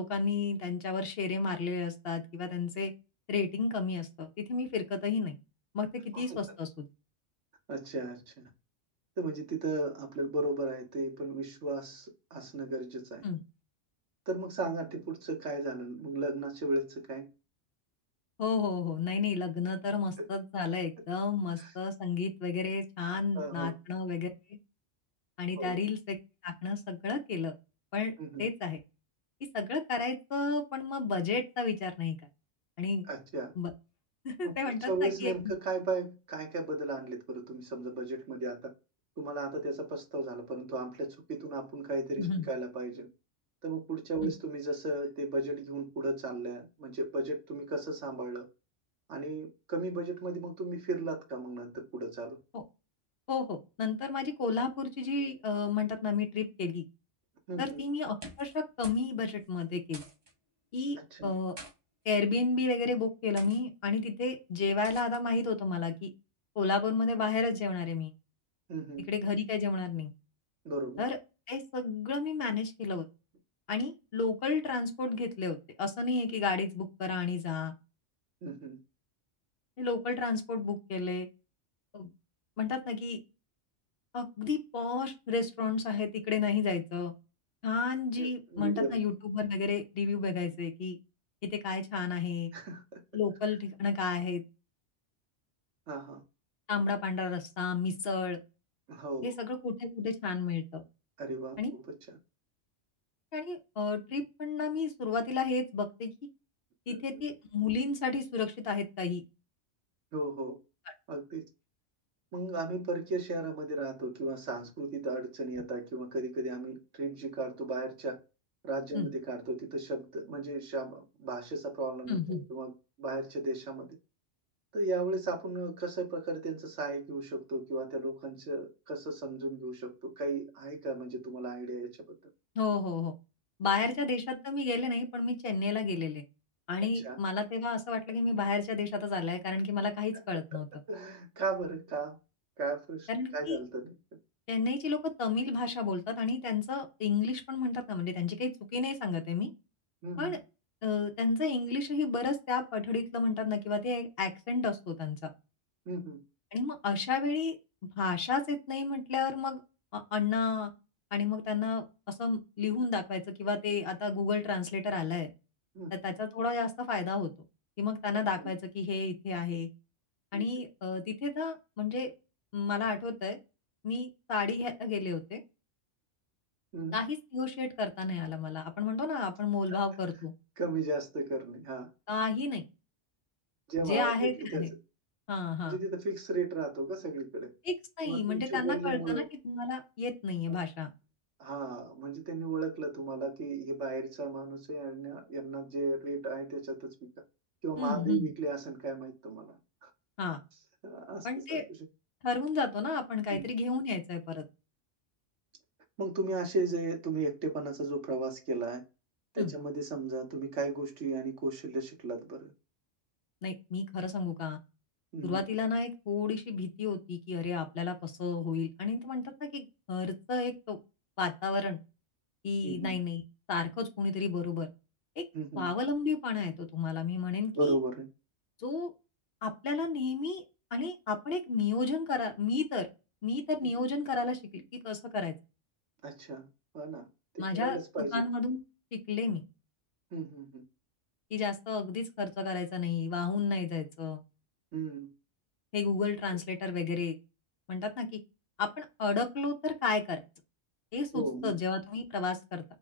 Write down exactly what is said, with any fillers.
लोकांनी त्यांच्यावर शेरे मारलेले असतात किंवा त्यांचे रेटिंग कमी असतं, तिथे मी फिरकतही नाही. मग ते कितीही हो का? स्वस्त असू दे. अच्छा, अच्छा. तर म्हणजे तिथं आपल्याला बरोबर आहे ते पण विश्वास असणं गरजेचं आहे. हं. तर मग सांगा ते पुढचं काय झालं? मग लग्नाच्या वेळेचं काय? हो, हो, हो. नाही, नाही. लग्न तर मस्तच झालं एकदम मस्त संगीत वगैरे छान हां, हां. नाचणं वगैरे आणि त्या हो. रील्स वगैरे टाकणं सगळं केलं. पण हं, हं. तेच आहे, की सगळं करायचं पण मग बजेटचा विचार नाही करायचा आणि अच्छा. ब मग ते म्हणतात पुढच्या ना, वेळेस की एक नेमकं काय पाय काय-काय बदल आणलेत बरं तुम्ही समजा बजेटमध्ये आता? तुम्हाला आता त्याचा पस्ताव झाला, परंतु आपल्या चुकीतून आपण काहीतरी हं, हं. शिकायला पाहिजे. तर मग पुढच्या हं. वेळेस तुम्ही जसं ते बजेट घेऊन पुढे चालल्या, म्हणजे बजेट तुम्ही कसं सांभाळलं? आणि कमी बजेटमध्ये मग तुम्ही फिरलात का मग नंतर पुढे चालून? हो. हो, हो. नंतर माझी कोल्हापूरची जी अ, म्हणतात ना, मी ट्रिप केली, हं, तर हं. ती मी अक्षरशः कमी बजेटमध्ये केली, की अ, अच्छा. Airbnb वगैरे बुक केलं मी आणि तिथे जेवायला आता माहीत होतं मला, की कोल्हापूरमध्ये बाहेरच जेवणार आहे मी. हं, हं. तिकडे घरी काही जेवणार नाही. बरोबर. तर ते सगळं मी मॅनेज केलं होतं आणि लोकल ट्रान्सपोर्ट घेतले होते. असं नाहीये, की गाडीच बुक करा आणि जा. हं, हं. लोकल ट्रान्सपोर्ट बुक केले. अ, म्हणतात ना, की अगदी पॉश रेस्टॉरंट्स आहेत तिकडे नाही जायचं. छान जी म्हणतात ना, मीडियम. YouTubeवर वगैरे रिव्ह्यू बघायचे, की इथे काय छान आहे, लोकल ठिकाणं काय आहेत. हां, हां. तांबडा पांढरा रस्सा, मिसळ हो. हे सगळं कुठे-कुठे छान मिळतं. अरे वाह! आणि खूपच छान. आणि अ, ट्रिप पण ना मी सुरुवातीला हेच बघते, की हं, तिथे हं. ते मुलींसाठी सुरक्षित आहेत का ही हो, हो. ठिकाणं. अगदीच. मग आम्ही परकीय शहरामध्ये राहतो किंवा सांस्कृतिक अडचणी येतात किंवा कधी-कधी आम्ही ट्रिप जी काढतो बाहेरच्या हं, राज्यामध्ये काढतो, तिथं शब्द म्हणजे शा भाषेचा प्रॉब्लेम हं, येतो हं. किंवा बाहेरच्या देशामध्ये. तर यावेळेस आपण अ, कशा प्रकारे त्यांचं सहाय्य घेऊ शकतो किंवा त्या लोकांचं कसं समजून घेऊ शकतो? काही आहे का म्हणजे तुम्हाला आयडिया याच्याबद्दल? हो, हो, हो. हं. बाहेरच्या देशात तर मी गेले नाही, पण मी चेन्नईला गेलेले आणि अच्छा. मला तेव्हा असं वाटलं, की मी बाहेरच्या देशातच आलोय, कारण की मला काहीच कळत नव्हतं. का बरं? का? काय प्रश्न कारण काय की झालं होतं नेमकं? चेन्नईची लोकं तमिळ भाषा बोलतात आणि त्यांचं इंग्लिश पण म्हणतात ना, म्हणजे त्यांची काही चुकी नाही सांगत आहे मी. हं, पण हं. अ, त्यांचं इंग्लिशही बरंच त्या पठडीतलं म्हणतात ना किंवा ते एक ॲक्सेंट असतो त्यांचा. हं, हं. आणि मग अशा वेळी भाषाच येत नाही म्हटल्यावर मग अ, अण्णा आणि मग त्यांना असं लिहून दाखवायचं किंवा ते आता Google ट्रान्सलेटर आलंय, हं, तर त्याचा थोडा जास्त फायदा होतो, की मग त्यांना हं. दाखवायचं की हे इथे आहे. हं, हं. आणि अ, तिथे ना म्हणजे मला आठवतंय, मी साडी घ्यायला गेले होते. हं. काहीच निगोशिएट करता नाही आलं मला. आपण म्हणतो ना, आपण मोलभाव करतो. कमी जास्त करणे. हां. काही नाही. जे जेव्हा आहे ते आहे. तिथंच. हां, हां. म्हणजे तिथं फिक्स रेट राहतो का सगळीकडे? फिक्स किंवा नाही म्हणजे तुमच्या त्यांना कळतं ना, बोलण्यामुळं की तुम्हाला येत नाहीये भाषा. हां, म्हणजे त्यांनी ओळखलं तुम्हाला, की हे बाहेरचा माणूस आहे आणि यांना जे रेट आहे त्याच्यातच विका किंवा हं, महागही हं. विकले असेल काय माहीत तुम्हाला. हां. पण असंच ते असू शकतं. ठरवून जातो ना आपण हं. काहीतरी घेऊन यायचंय परत. मग तुम्ही असे जे तुम्ही एकटेपणाचा जो प्रवास केलाय, हं. त्याच्यामध्ये समजा तुम्ही काय गोष्टी आणि कौशल्य शिकलात बरं? नाही, मी खरं सांगू का? हं, हं. सुरुवातीला ना एक थोडीशी भीती होती, की अरे आपल्याला कसं होईल? आणि ते म्हणतात ना, की घरचं एक वातावरण, हं, की हं. नाही, नाही सारखंच कुणीतरी बरोबर. एक हं, हं. स्वावलंबीपणा येतो तुम्हाला. मी म्हणेन, की बरोबर आहे. जो आपल्याला नेहमी आणि आपण एक नियोजन करा मी तर, मी तर हं. नियोजन करायला शिकले, की कसं करायचं. अच्छा. हां ना. ते माझ्या करायलाच पाहिजे. चुकांमधून शिकले मी. हं, हं, हं. की जास्त अगदीच खर्च करायचा नाही, वाहून नाही जायचं. हं. हे Google ट्रान्सलेटर वगैरे म्हणतात ना, की आपण अडकलो तर काय करायचं? हे हो. सुचतं जेव्हा तुम्ही प्रवास करता.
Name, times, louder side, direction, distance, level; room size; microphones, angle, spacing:
voice 1, 0.0-2.9 3.3-5.4 5.7-6.8 13.2-13.4 18.4-24.6 25.4-26.2 26.4-27.6 27.9-28.1 28.4-28.8 29.5-32.2 32.8-33.1 33.6-33.7 34.2-35.3 42.2-42.5 44.2-44.3 52.5-52.6 53.3-56.9 57.6-60.0 60.7-61.6 62.1-66.1 66.6-68.1 69.1-70.1 71.0-71.2 71.5-73.1 73.7-77.7 79.8-81.3 81.9-82.1 82.6-83.2 84.1-87.1 87.6-91.0 91.4-92.5 93.1-94.4 96.7-98.4 99.2-100.8 101.6-101.7 103.3-106.1 106.9-109.2 118.9-119.1 122.1-122.4 132.6-133.1 133.6-136.2 136.7-140.7 143.1-143.6 144.5-149.5 150.2-150.4 150.8-155.2 156.5-157.6 158.0-159.6 159.9-160.7 161.1-161.8 162.2-165.3 165.9-167.3 167.8-169.7 170.3-172.1 172.5-173.4 173.8-175.4 176.9-180.3 182.1-182.6 183.8-184.7 185.3-185.8 187.7-190.9 197.8-198.3 200.2-200.4 201.2-201.6 202.2-204.4 209.4-209.5 213.4-214.6 215.2-220.8 221.2-221.8 222.4-223.2 223.5-224.7 225.2-225.3 225.6-227.7 228.6-228.9 229.4-230.4 230.7-232.9 233.2-235.3 237.4-237.8 238.1-238.6 238.9-239.4 241.3-244.2 245.7-247.2 247.7-248.2 248.6-250.2 250.9-252.6, left 4 dB, 60° left, 0.9 m, -32 dB
voice 2, 7.7-8.4 9.2-13.2 14.3-17.3 20.2-20.3 21.6-21.7 23.3-23.7 25.6-25.8 28.2-28.4 33.1-33.5 34.4-38.7 39.2-43.1 43.6-48.5 49.1-52.4 57.5-57.8 61.0-61.3 68.7-69.1 70.6-71.0 78.4-78.8 88.2-89.0 92.5-93.0 95.9-96.2 98.9-99.3 101.2-102.0 106.9-107.2 110.1-110.6 111.1-111.4 112.3-118.2 118.6-122.7 123.0-124.0 124.7-132.2 137.0-137.2 140.1-140.2 140.9-142.2 142.6-144.0 150.0-150.4 155.9-156.2 165.7-165.9 168.1-168.5 170.3-170.4 176.7-177.0 180.6-181.9 183.7-184.7 185.6-187.5 188.0-189.3 190.5-190.6 191.4-196.9 197.6-199.9 200.8-201.6 203.3-203.5 206.0-208.8 209.3-212.5 215.1-215.4 222.6-222.9 225.3-225.7 227.5-228.1 233.6-233.8 236.0-236.5 236.7-237.1 237.3-238.2 240.1-240.6 244.7-245.1 251.1-251.6, right 2 dB, 85° right, 1.2 m, -35 dB
sound 1, 58.0-58.6 58.8-59.1 59.4-59.5 59.9-60.3 61.3-61.7 62.5-62.7 63.4-63.6 64.8-65.2, right 1 dB, 25° right, 0.7 m, -48 dB
4.3 x 2.1 x 3.5 m
omnidirectional pair, 1.2 m